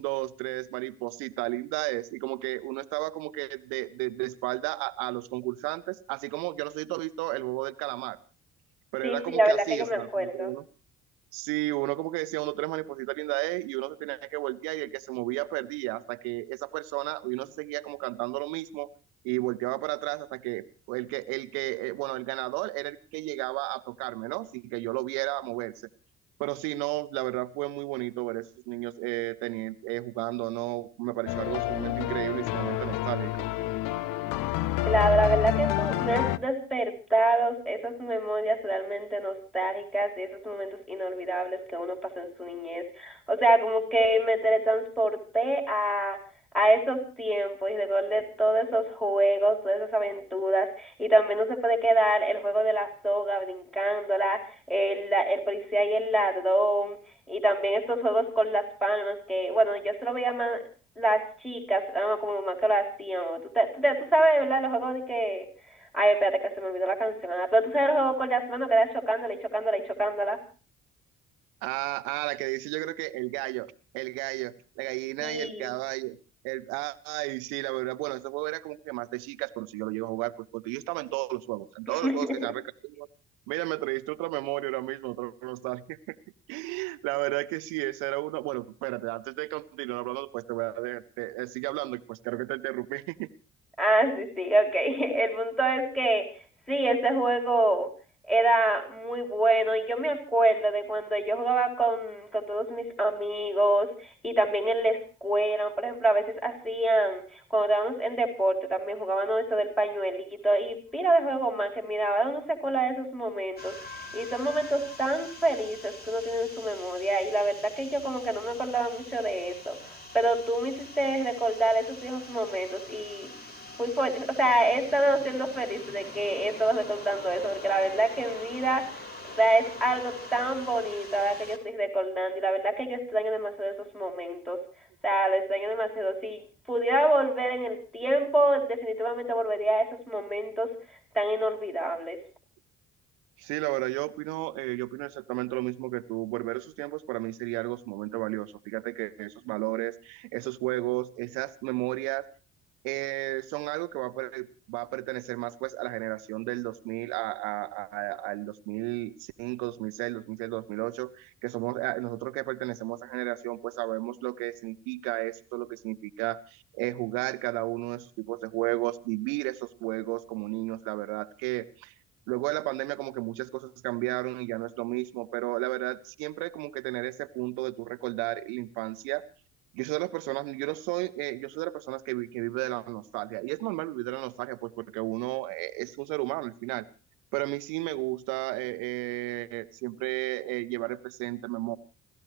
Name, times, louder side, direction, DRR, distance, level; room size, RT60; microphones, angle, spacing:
voice 1, 0.0-8.2 8.9-10.6 11.3-18.9 19.2-25.7 26.4-33.4 71.6-76.2 76.4-83.1 83.5-86.2 86.5-93.3 143.4-152.3 152.8-171.9 172.3-179.2 179.7-186.9 187.3-191.8, right 21 dB, 75° right, 16 dB, 0.8 m, -33 dB
voice 2, 9.0-10.5 34.8-46.2 46.5-54.4 54.7-57.0 57.3-60.6 61.0-65.4 65.9-70.4 75.2-75.7 81.9-82.5 93.8-96.3 96.7-97.9 98.3-123.3 123.8-128.8 129.2-134.6 135.0-136.4 136.7-140.7 141.1-142.2, right 1 dB, ahead, 2 dB, 4.4 m, -26 dB
sound 1, 31.3-36.4, left 16 dB, 65° left, 0.7 m, -29 dB
sound 2, 113.6-131.6, left 2 dB, 25° left, 3.6 m, -44 dB
29.0 x 13.5 x 3.2 m, 0.37 s
hypercardioid pair, 50°, 35 cm